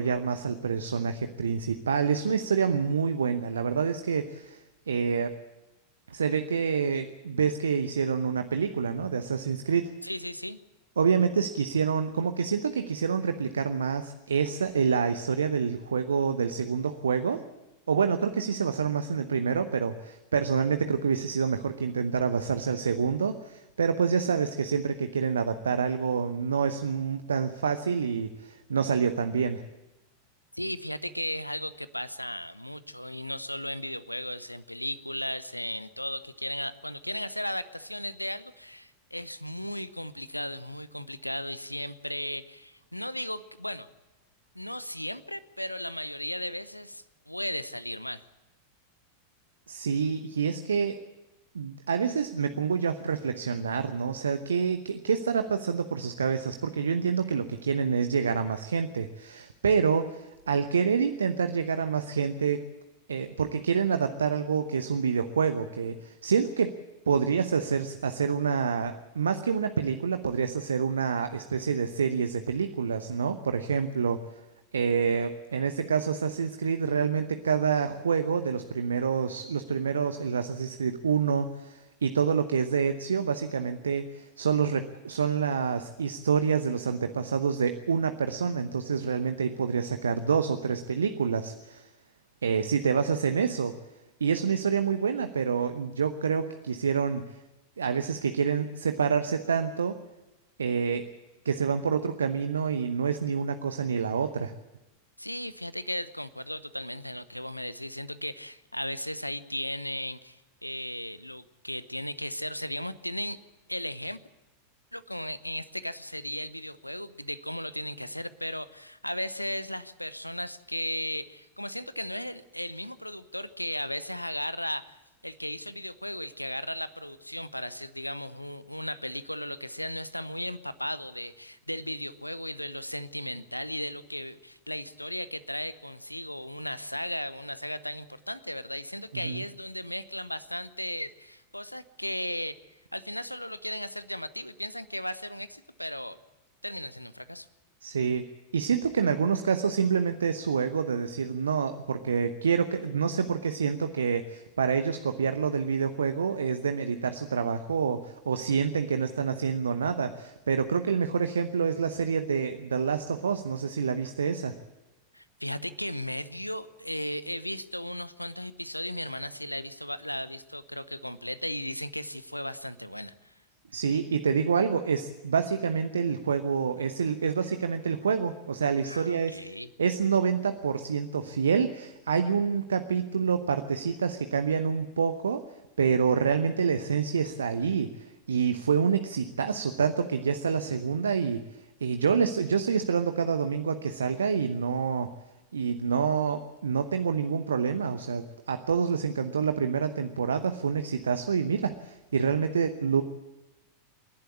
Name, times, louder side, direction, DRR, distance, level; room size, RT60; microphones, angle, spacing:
voice 1, 0.0-5.3 6.1-9.9 11.0-17.4 17.9-29.6 49.7-51.0 51.5-62.6 63.1-66.7 67.1-74.2 74.7-91.9 92.4-93.7 94.2-97.2 97.8-100.0 100.6-101.0 101.4-104.5 139.1-139.4 147.8-148.2 148.5-164.5 173.7-179.4 179.8-185.4 185.8-191.4 191.8-195.1 195.5-203.0, right 6 dB, 70° right, 9 dB, 0.9 m, -27 dB
voice 2, 10.0-10.6 30.5-43.9 44.5-48.2 105.2-113.4 113.7-114.2 114.9-125.0 125.2-142.6 142.9-146.2 146.6-147.5 165.1-173.3 178.9-179.7, equal, 90° left, 17 dB, 0.8 m, -36 dB
28.5 x 11.5 x 8.5 m, 1.1 s
figure-of-eight pair, 90°, 0 cm